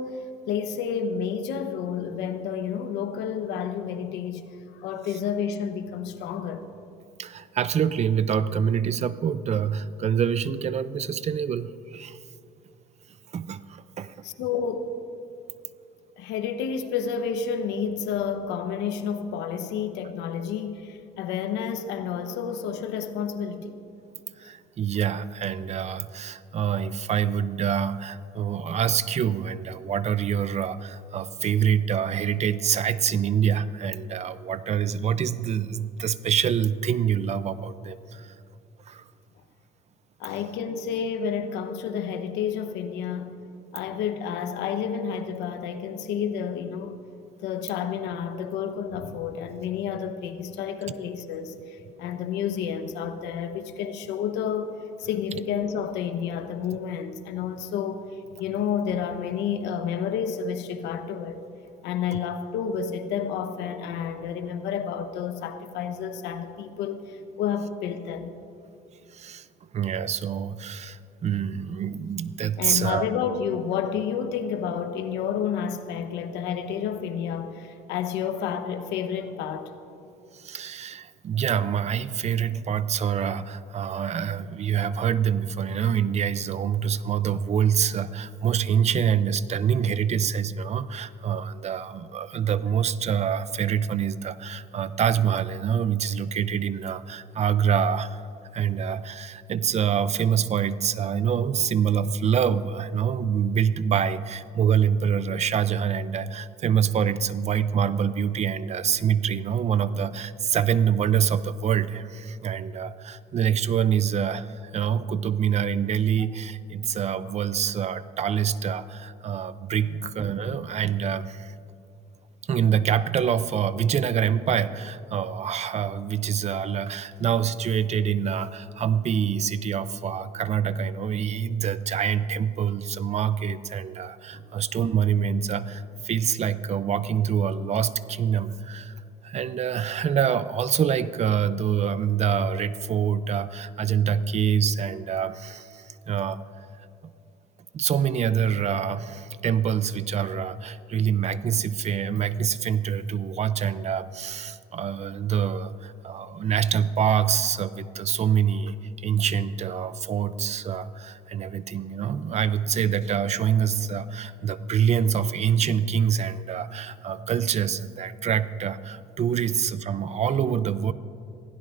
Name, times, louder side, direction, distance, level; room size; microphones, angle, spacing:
voice 1, 0.0-4.4 4.7-6.6 14.2-14.9 16.2-23.8 40.2-43.3 43.7-47.0 47.4-54.7 55.0-61.4 61.8-68.3 72.6-79.7 117.3-117.4 120.4-120.6 134.3-134.4, left 7 dB, 90° left, 1.0 m, -30 dB
voice 2, 7.2-12.2 13.3-14.3 24.4-38.3 38.9-39.0 62.1-62.2 69.1-69.5 69.7-73.1 80.3-98.2 98.5-121.5 122.5-147.1 147.7-170.9, right 8 dB, 40° right, 0.5 m, -26 dB
26.0 x 16.0 x 2.6 m
cardioid pair, 110°, 17 cm